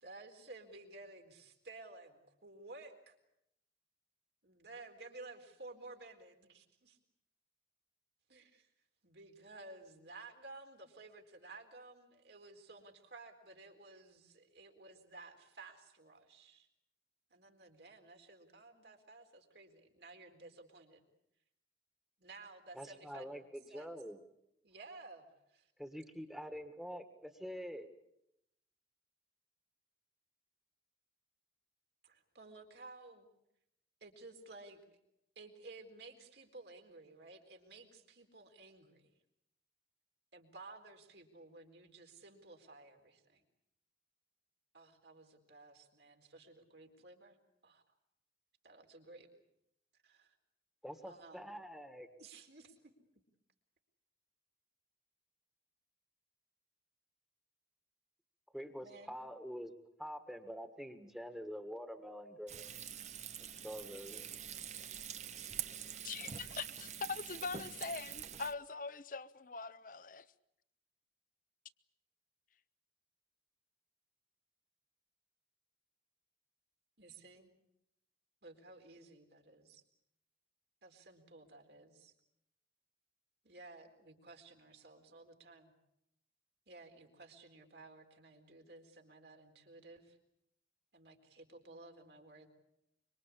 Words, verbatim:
That should be getting stale and quick. Damn, give me like four more Band-Aids. Because that gum, the flavor to that gum, it was so much crack, but it was it was that fast rush. And then the damn, that shit's gone that fast. That's crazy. Now you're disappointed. Now that That's why I like the jug. Yeah. Because you keep adding crack. That's it. But look how it just like it it makes people angry, right? It makes people angry. It bothers people when you just simplify everything. Oh, that was the best, man. Especially the grape flavor. Oh, shout out to grape. That's a um, fact. Grape was pop, it was popping, but I think Jen is a watermelon girl. Strawberry. I was about to say, I was always jumping watermelon. You see? Look how easy that is. How simple that is. Yeah, we question ourselves all the time. Yeah, you question your power. Can I do this? Am I that intuitive? Am I capable of? Am I worth?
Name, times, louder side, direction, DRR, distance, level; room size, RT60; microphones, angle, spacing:
voice 1, 0.0-3.1 4.4-7.0 8.3-8.7 9.0-16.7 17.3-21.0 22.2-23.4 23.7-23.9 24.6-25.7 26.5-26.7 32.0-33.3 34.0-34.8 35.4-39.1 40.3-43.4 44.7-47.8 48.6-49.3 50.0-50.3 51.1-51.5 52.2-52.9 58.8-59.2 77.0-77.5 78.4-79.8 80.8-82.1 83.4-85.7 86.7-90.2 90.9-92.5, right 3 dB, 70° right, 3 dB, 4.1 m, -55 dB
voice 2, 22.7-24.2 25.8-27.9 50.8-52.1 58.5-62.7 63.5-64.2, equal, 5° right, 7 dB, 1.7 m, -46 dB
Frying (food), 62.5-68.5, right 8 dB, 40° right, 1.1 m, -45 dB
voice 3, 66.0-70.3, left 4 dB, 50° left, 15 dB, 0.9 m, -43 dB
25.5 x 24.5 x 8.4 m, 0.81 s
head